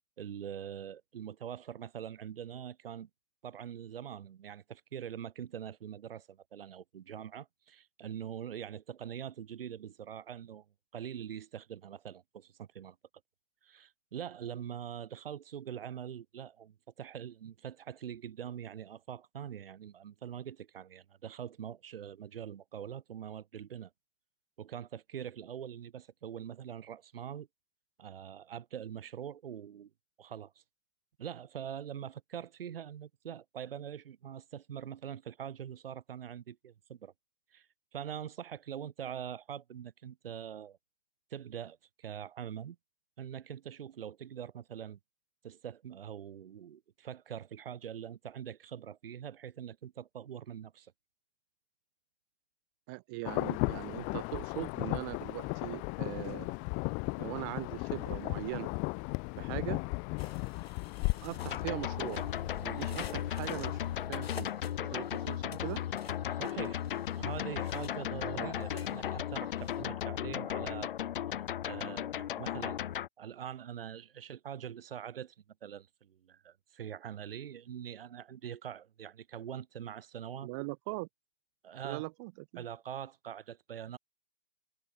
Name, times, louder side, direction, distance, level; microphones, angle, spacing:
voice 1, 0.2-3.1 3.4-10.6 10.9-13.0 13.6-23.9 24.6-27.5 28.0-29.9 30.2-30.6 31.2-37.1 37.5-37.7 37.9-40.8 41.3-42.8 43.2-45.0 45.4-50.9 66.3-66.8 67.2-70.9 71.3-72.8 73.2-75.3 75.6-80.5 81.6-82.1 82.6-84.0, right 9 dB, 65° right, 1.6 m, -43 dB
voice 2, 52.9-56.5 57.2-58.7 59.4-59.8 61.2-62.3 62.6-63.8 64.1-64.5 64.8-65.8 68.3-68.6 80.4-81.1 81.8-82.6, right 28 dB, 20° right, 0.5 m, -40 dB
Insect / Thunder / Rain, 53.2-64.1, left 34 dB, 25° left, 1.2 m, -36 dB
sound 1, 60.2-69.8, left 6 dB, 80° left, 4.8 m, -52 dB
sound 2, 61.4-73.1, left 10 dB, 60° left, 1.1 m, -36 dB
hypercardioid pair, 145°, 30 cm